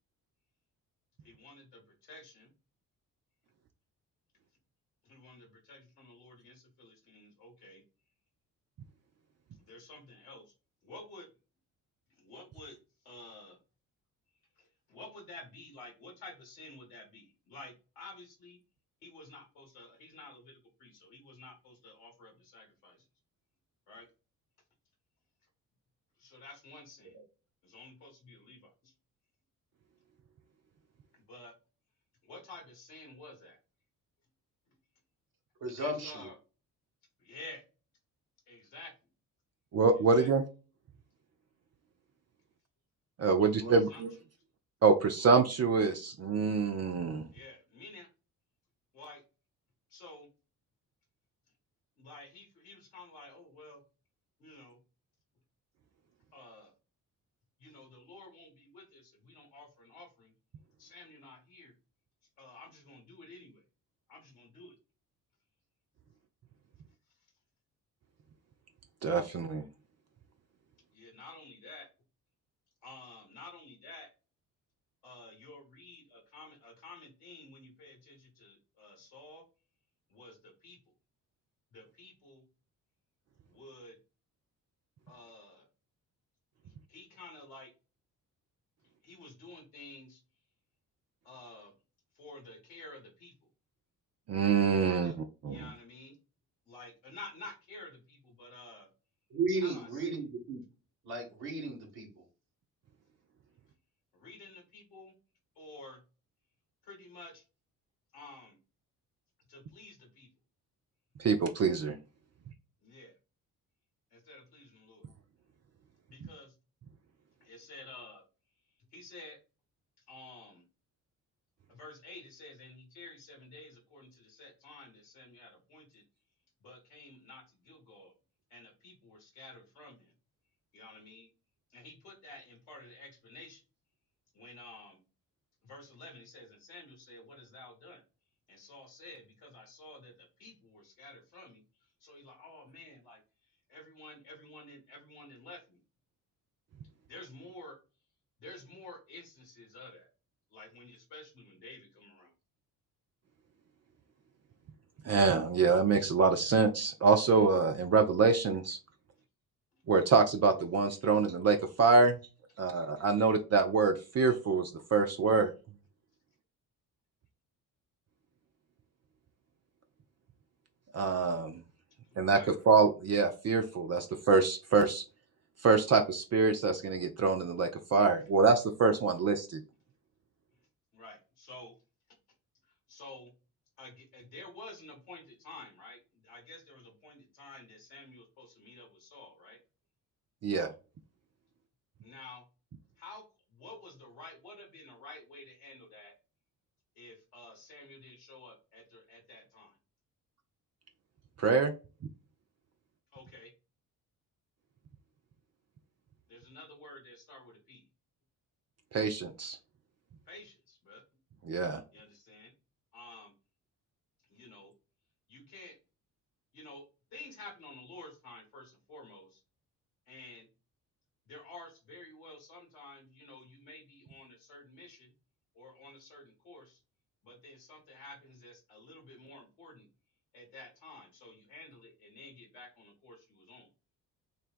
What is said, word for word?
He wanted the protection. He wanted the protection from the Lord against the Philistines. Okay. There's something else. What would, what would, uh, what would that be? Like, what type of sin would that be? Like, obviously, he was not supposed to, he's not a Levitical priest, so he was not supposed to offer up the sacrifices, right? So that's one sin. It's only supposed to be the Levites. But what type of sin was that? Presumption. Uh, yeah, exactly. What, what again? Uh, what did you say? Oh, presumptuous. Mm. Yeah, meaning, like, so, like, he he was kind of like, oh, well, you know, uh, you know, the Lord won't be with us if we don't offer an offering. Samuel not here. Uh, I'm just going to do it anyway. I'm just going to do it. Definitely. Yeah, not only that, um, not only that, Uh, you'll read a common a common theme when you pay attention to uh, Saul was the people. The people would uh, he kind of like he was doing things uh, for the care of the people. Mm. You know what I mean? Like uh, not not care of the people, but uh, reading reading the people, like reading the people. Reading the people, or pretty much um to please the people. People pleaser. Yeah. Instead of pleasing the Lord. Because it said uh he said um verse eight it says, and he tarried seven days according to the set time that Samuel had appointed, but came not to Gilgal, and the people were scattered from him. You know what I mean? And he put that in part of the explanation. When um verse eleven, he says, and Samuel said, what hast thou done? And Saul said, because I saw that the people were scattered from me. So he's like, oh man, like everyone, everyone, everyone that left me. There's more, there's more instances of that. Like when, especially when David come around. Yeah, yeah, that makes a lot of sense. Also, uh, in Revelations, where it talks about the ones thrown in the lake of fire. Uh, I noted that word fearful is the first word. Um, and that could fall, yeah, fearful. That's the first, first, first type of spirits that's going to get thrown in the lake of fire. Well, that's the first one listed. Right. So, so uh, there was an appointed time, right? I guess there was an appointed time that Samuel was supposed to meet up with Saul, right? Yeah. Now, how? What was the right? What would have been the right way to handle that if uh, Samuel didn't show up at the, at that time? Prayer. Okay. There's another word that starts with a P. Patience. Patience, bro. Yeah. You understand? Um, you know, you can't. You know, things happen on the Lord's time first and foremost, and there are very well sometimes, you know, you may be on a certain mission or on a certain course, but then something happens that's a little bit more important at that time. So you handle it and then get back on the course you was on.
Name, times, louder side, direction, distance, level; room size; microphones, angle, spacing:
voice 1, 1.3-2.5 5.1-7.8 9.7-10.4 10.8-11.3 12.2-12.8 13.1-13.6 14.9-18.6 19.0-22.9 23.9-24.1 26.2-27.1 27.7-28.6 31.3-31.5 32.3-33.6 35.8-36.3 37.2-37.6 38.5-38.9 40.1-40.3 43.9-44.0 47.3-48.1 48.9-49.2 49.9-50.3 52.0-53.8 54.4-54.8 56.3-56.7 57.6-60.3 60.8-61.7 62.4-63.6 64.1-64.7 70.9-71.9 72.8-74.1 75.0-79.4 80.1-80.4 80.6-80.8 81.7-82.4 83.5-83.9 85.1-85.6 86.9-87.7 89.0-90.2 91.3-91.7 92.2-93.3 94.7-95.2 95.5-96.1 96.7-98.9 99.6-99.7 104.2-105.1 105.6-106.0 106.9-107.4 108.1-108.6 109.5-110.3 112.8-113.1 114.1-115.0 116.1-116.5 117.4-118.2 118.9-119.4 120.1-120.6 121.7-126.0 126.6-128.1 128.5-130.0 130.7-131.3 131.7-133.6 134.4-135.0 135.6-138.0 138.5-140.1 140.4-141.6 142.0-143.2 143.7-145.6 147.1-147.8 148.4-150.1 150.5-152.3 172.2-172.5 180.9-181.7 182.9-183.3 183.8-186.0 186.2-189.6 192.0-192.4 193.0-193.2 193.6-196.1 197.0-199.7 203.1-203.5 206.3-207.8 210.3-211.0 211.9-212.5 212.9-213.3 214.3-214.7 215.3-215.7 216.5-216.8 217.1-219.3 220.1-220.5 221.3-225.1 225.6-226.8 227.2-229.8 230.3-233.7, left 2 dB, 75° left, 1.8 m, -51 dB
voice 2, 35.6-36.3 43.6-43.8 99.3-100.6 101.0-102.3, right 3 dB, 55° right, 2.0 m, -35 dB
voice 3, 39.7-40.4 43.2-44.1 44.8-47.3 69.0-69.6 94.3-95.1 95.4-95.7 111.2-112.0 155.0-158.8 159.9-162.2 162.6-165.5 170.9-171.6 172.2-175.0 175.6-179.6 190.4-190.7 201.4-201.7 208.9-209.6 211.4-211.8, right 4 dB, 35° right, 0.6 m, -26 dB
6.5 x 2.2 x 2.5 m
figure-of-eight pair, 40°, 47 cm